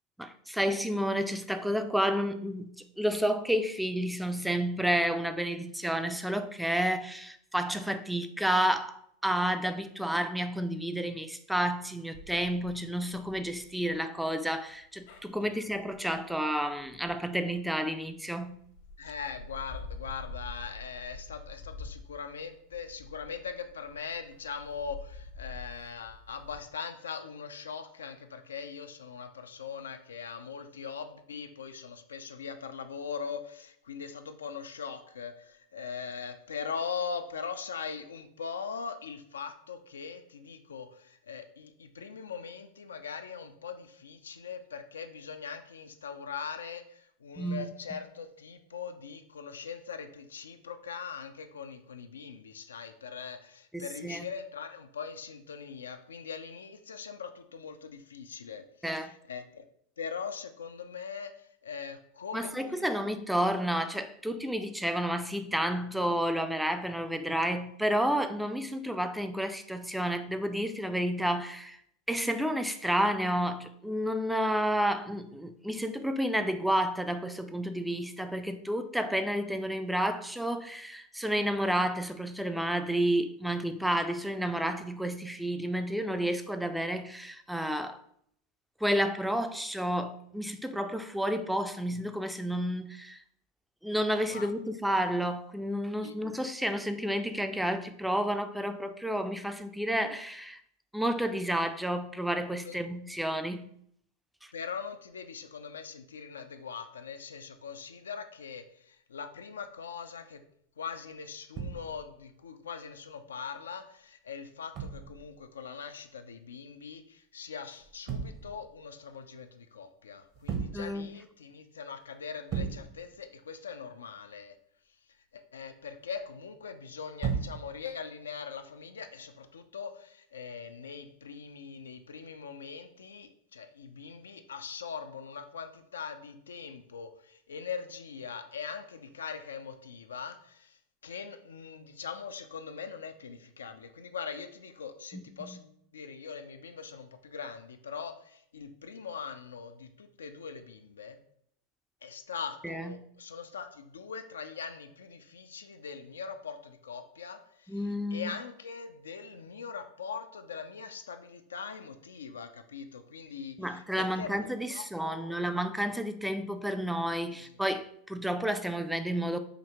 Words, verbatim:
Ma sai Simone, c'è 'sta cosa qua, non- lo so che i figli sono sempre una benedizione, solo che faccio fatica ad abituarmi a condividere i miei spazi, il mio tempo, cioè non so come gestire la cosa. Cioè, tu come ti sei approcciato a- alla paternità all'inizio? Eh, guarda, guarda, è stato, è stato sicuramente, sicuramente anche per me, diciamo, eh, abbastanza uno shock, anche perché io sono una persona che ha molti hobby, poi sono spesso via per lavoro, quindi è stato un po' uno shock. Eh, però, però sai, un po' il fatto che, ti dico, eh, i, i primi momenti magari è un po' difficile perché bisogna anche instaurare un Mm. certo tipo di conoscenza reciproca anche con i, con i bimbi, sai, per, Sì, per sì. riuscire a entrare un po' in sintonia. Quindi all'inizio sembra tutto molto difficile, Eh. eh, pe- però secondo me eh, Ma come sai cosa non mi torna? Cioè, tutti mi dicevano, ma sì, tanto lo amerai appena lo vedrai, però non mi sono trovata in quella situazione, devo dirti la verità, è sempre un estraneo, cioè, non, eh, m- mi sento proprio inadeguata da questo punto di vista, perché tutte appena li tengono in braccio sono innamorate, soprattutto le madri, ma anche i padri, sono innamorati di questi figli, mentre io non riesco ad avere eh, quell'approccio, mi sento proprio fuori posto, mi sento come se non, non avessi guarda. dovuto farlo. Quindi non, non- non so se siano sentimenti che anche altri provano, però proprio mi fa sentire molto a disagio provare queste emozioni. Però non ti devi, secondo me, sentire inadeguata, nel senso, considera che la prima cosa che quasi nessuno, di cui quasi nessuno parla, è il fatto che comunque con la nascita dei bimbi sia subito uno stravolgimento di coppia. Quindi già Mm. lì ti iniziano a cadere delle certezze e questo è normale. Eh, perché comunque bisogna, diciamo, riallineare la famiglia e soprattutto eh, nei primi, nei primi momenti, cioè i bimbi assorbono una quantità di tempo, energia e anche di carica emotiva che, mm, diciamo, secondo me non è pianificabile. Quindi guarda, io ti dico, se ti posso dire, io le mie bimbe sono un po' più grandi, però il primo anno di tutte e due le bimbe è Sì. stato, sono stati due tra gli anni più difficili del mio rapporto di coppia e Mm. anche del mio rapporto, della mia stabilità emotiva, capito? Quindi Ma tra la perché mancanza di sonno, purtroppo... la mancanza di tempo per noi, poi purtroppo la stiamo vivendo in modo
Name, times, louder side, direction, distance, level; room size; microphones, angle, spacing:
voice 1, 0.2-18.6 47.4-48.0 53.7-54.3 58.8-59.1 62.3-71.8 72.1-88.0 88.8-93.2 93.8-100.6 100.9-103.7 120.7-121.1 145.1-145.6 152.6-153.0 157.7-158.3 163.6-169.4, equal, ahead, 0.4 m, -31 dB
sound 1, 12.1-18.1 18.6-26.6, left 3 dB, 70° left, 0.7 m, -47 dB
voice 2, 19.0-59.6 60.0-62.9 94.3-94.5 96.0-96.1 102.6-102.8 104.5-110.4 110.8-124.5 125.3-140.8 141.0-151.2 152.0-157.8 158.1-165.4 167.3-167.6, left 6 dB, 90° left, 0.4 m, -41 dB
sound 2, 111.5-112.2 114.7-115.4 117.8-118.7 120.3-121.1 121.5-121.6 121.9-122.0 122.5-123.1 127.2-127.9 129.0-129.2, right 6 dB, 45° right, 0.8 m, -36 dB
5.0 x 2.7 x 2.9 m
hypercardioid pair, 100°, 0 cm